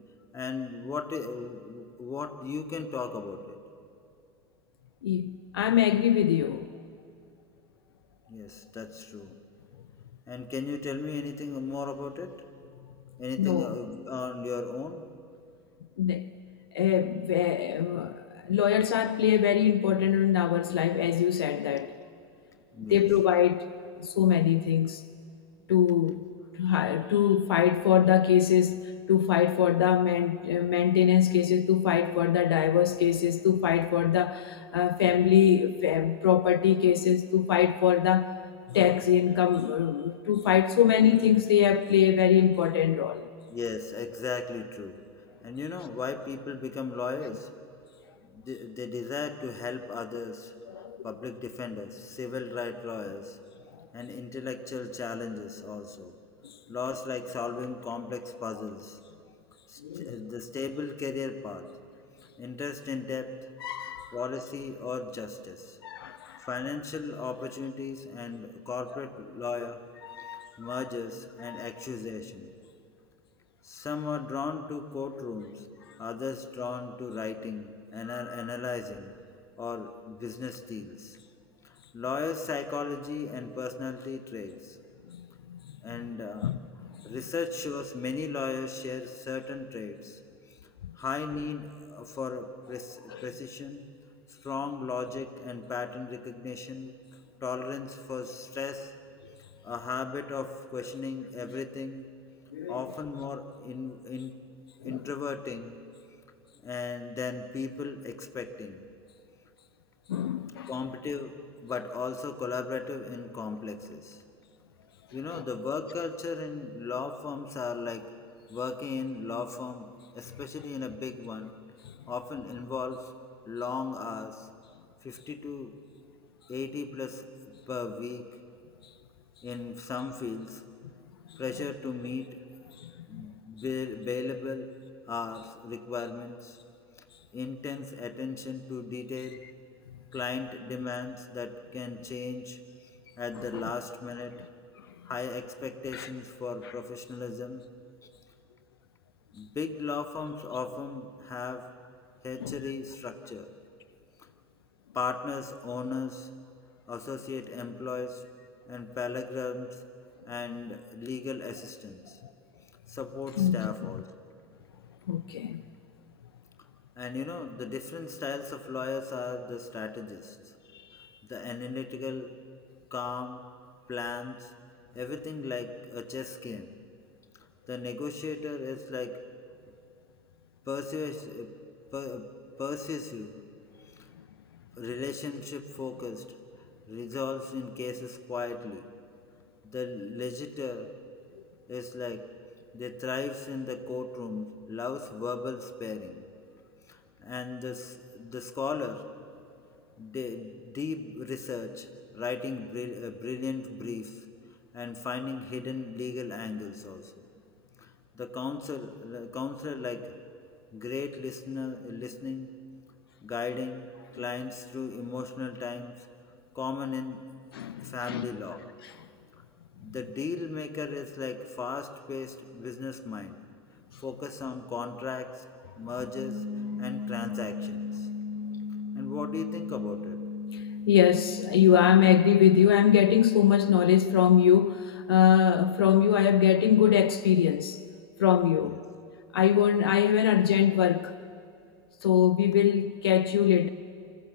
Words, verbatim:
and what i- what you can talk about it. E- I'm agree with you. Yes, that's true. And can you tell me anything more about it? Anything uh, No. on your own? The- uh, ve- uh, lawyers are play a very important role in our life, as you said that they Yes. provide so many things to to, hi- to fight for the cases, to fight for the main, uh, maintenance cases, to fight for the divorce cases, to fight for the uh, family fam- property cases, to fight for the tax income, uh, to fight so many things. They have play a very important role. Yes, exactly true. And you know why people become lawyers? They, they desire to help others, public defenders, civil rights lawyers, and intellectual challenges also. Laws like solving complex puzzles, st- the stable career path, interest in depth, policy or justice, financial opportunities and corporate lawyer, mergers and accusation. Some are drawn to courtrooms, others drawn to writing, ana- analyzing, or business deals. Lawyers' psychology and personality traits. And uh, research shows many lawyers share certain traits: high need for pres- precision, strong logic and pattern recognition, tolerance for stress, a habit of questioning everything, often more in, in, introverting and than people expecting, competitive but also collaborative in complexes. You know, the work culture in law firms are like working in law firm, especially in a big one, often involves long hours, fifty to eighty plus per week in some fields, pressure to meet bail- bailable hours requirements, intense attention to detail, client demands that can change at the last minute, high expectations for professionalism. Big law firms often have H R E structure, partners, owners, associate employees, and paragraphs and legal assistants, support staff also. Okay. And you know, the different styles of lawyers are the strategists, the analytical, calm, plans, everything like a chess game. The negotiator is like persuasive, per- persuasive, relationship focused, resolves in cases quietly. The legislator is like they thrives in the courtroom, loves verbal sparing. And this, the scholar, de- deep research, writing brill- uh, brilliant briefs, and finding hidden legal angles also. The counsel, counselor like great listener, listening, guiding clients through emotional times, common in family law. The deal maker is like fast paced business mind, focus on contracts, mergers, and transactions. And what do you think about it? Yes, you. I'm agree with you. I'm getting so much knowledge from you. Uh, from you, I am getting good experience from you. Yes. I want. I have an urgent work, so we will catch you later.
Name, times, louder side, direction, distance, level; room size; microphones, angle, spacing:
voice 1, 0.3-3.6 8.3-9.3 10.3-12.4 13.2-15.0 22.7-23.1 43.5-45.0 45.4-47.5 48.2-53.4 53.9-56.2 56.7-59.0 59.7-61.7 62.4-63.3 64.1-65.8 66.5-69.8 70.6-72.5 73.6-75.7 76.0-79.1 79.6-81.2 81.6-84.8 85.8-86.5 87.0-90.2 91.0-93.9 94.4-96.9 97.4-98.9 99.6-102.1 102.7-104.3 104.8-105.7 106.6-108.8 110.7-114.2 115.1-118.1 118.5-121.5 122.1-123.1 123.5-124.5 125.0-126.0 126.5-128.3 129.4-130.6 131.4-132.3 133.1-134.7 135.1-136.6 137.3-139.4 140.1-142.6 143.2-144.5 145.0-147.6 149.3-151.7 152.2-153.5 154.9-156.3 156.9-158.2 158.7-159.8 160.2-162.2 162.9-164.1 167.0-170.4 171.2-172.3 172.9-173.4 173.9-174.5 174.9-176.7 177.7-179.2 180.7-181.5 181.9-182.3 182.6-183.4 184.0-184.1 184.8-186.2 186.9-188.8 189.6-190.9 191.7-192.3 192.7-196.3 196.9-199.0 200.0-201.9 202.1-204.3 204.7-207.2 207.8-210.1 210.7-212.5 213.2-213.9 214.1-216.1 216.5-217.2 217.8-218.6 219.8-223.4 224.0-225.5 225.8-226.4 226.8-228.1 228.9-230.2 238.6-238.8, left 5 dB, 20° left, 2.1 m, -36 dB
voice 2, 5.0-6.7 13.4-13.8 16.0-16.3 16.7-21.9 22.9-23.7 24.0-25.0 25.7-26.2 26.5-38.3 38.7-43.3 50.7-51.1 56.4-56.6 59.8-60.2 63.6-64.1 65.8-66.5 70.0-70.6 71.5-71.7 78.1-78.5 85.1-85.6 85.9-86.0 86.4-87.0 93.1-93.2 102.5-102.8 104.8-105.0 110.1-110.7 115.3-115.4 131.3-131.4 132.8-133.2 145.9-146.1 152.4-152.6 163.4-163.7 165.1-165.6 170.7-171.1 217.5-218.3 218.8-218.9 230.5-237.8 238.2-238.8 239.3-241.1 242.0-243.7, left 10 dB, 65° left, 0.7 m, -23 dB
sound 1, 226.0-232.2, left 5 dB, 10° right, 3.0 m, -36 dB
30.0 x 25.5 x 7.3 m
figure-of-eight pair, 80°, 13 cm